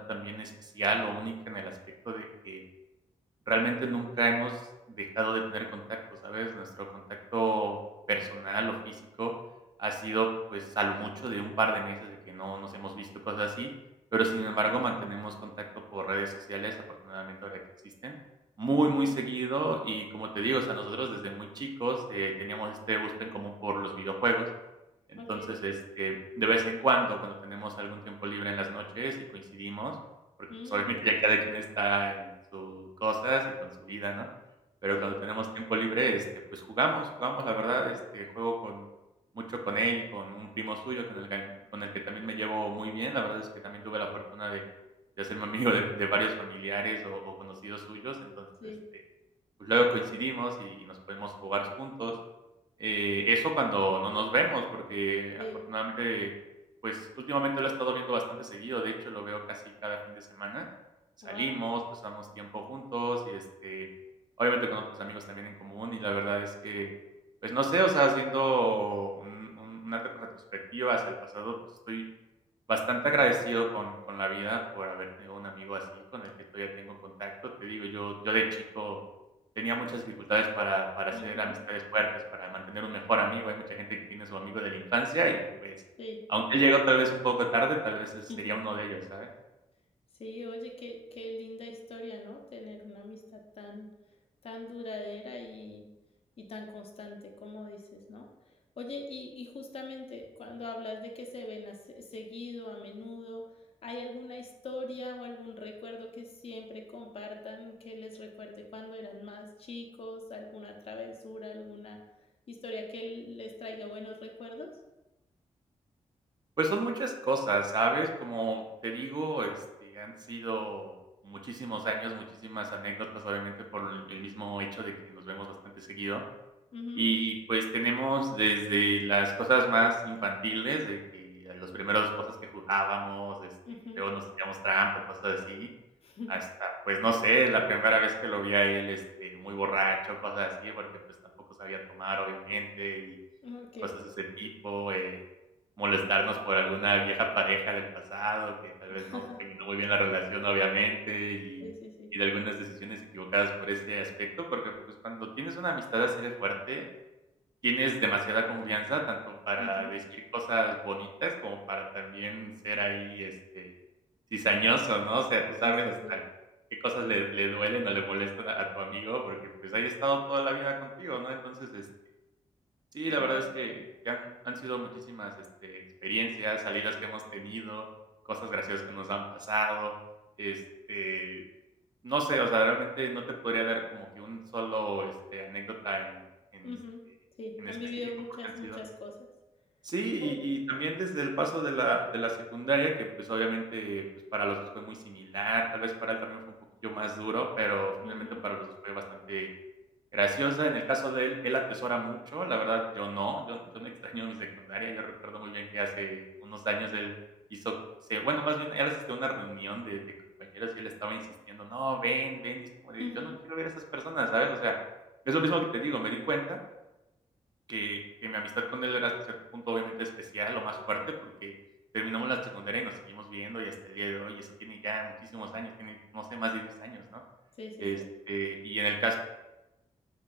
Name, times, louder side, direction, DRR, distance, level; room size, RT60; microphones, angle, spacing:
voice 1, 0.0-1.7 2.1-2.6 3.5-4.6 5.0-7.0 7.3-7.8 8.1-9.3 9.8-13.7 14.1-15.7 15.9-16.8 17.0-17.6 18.0-18.2 18.6-24.5 25.1-30.0 30.7-34.3 34.8-36.2 36.5-38.8 39.4-44.6 45.2-48.5 49.6-52.1 52.8-56.3 56.8-60.7 61.2-63.9 64.4-66.9 67.4-71.6 71.9-72.0 72.7-79.0 79.6-85.8 86.3-89.3 116.6-119.6 119.8-120.9 121.2-126.2 127.0-133.5 134.0-135.7 136.3-140.9 141.6-143.2 144.4-145.2 145.8-149.2 149.6-151.6 152.1-154.7 155.0-156.9 157.6-160.0 160.3-163.7 164.3-166.2 166.8-171.8 172.9-175.3 175.6-177.9 178.3-179.9 180.4-180.6 180.9-181.4 182.0-186.2 186.5-186.7 187.6-187.7 188.6-188.8 189.8-194.1 194.3-196.4 196.8-199.5 200.1-207.1 207.5-207.8 208.1-210.0 210.5-211.2 211.5-214.7 215.3-216.6 217.7-221.5 221.9-227.2 227.8-228.0 228.3-229.2, right 2 dB, 35° right, 3 dB, 0.4 m, -31 dB
voice 2, 18.8-19.2 25.2-25.6 30.5-30.9 35.0-35.1 48.6-48.8 55.4-55.6 61.2-61.6 73.0-73.3 81.1-81.6 86.0-86.2 88.3-88.5 90.2-93.9 94.4-95.9 96.4-112.0 112.5-114.7 126.7-127.0 133.7-134.0 136.0-136.3 143.4-144.0 148.9-149.4 151.6-152.1 159.6-159.9 165.6-166.1 173.1-173.8 186.6-187.0 187.4-189.3 190.2-190.6 198.0-198.4 213.0-213.4 227.6-228.1, left 2 dB, 50° left, 3 dB, 0.4 m, -42 dB
2.7 x 2.3 x 2.2 m, 0.98 s
wide cardioid pair, 95°, 13 cm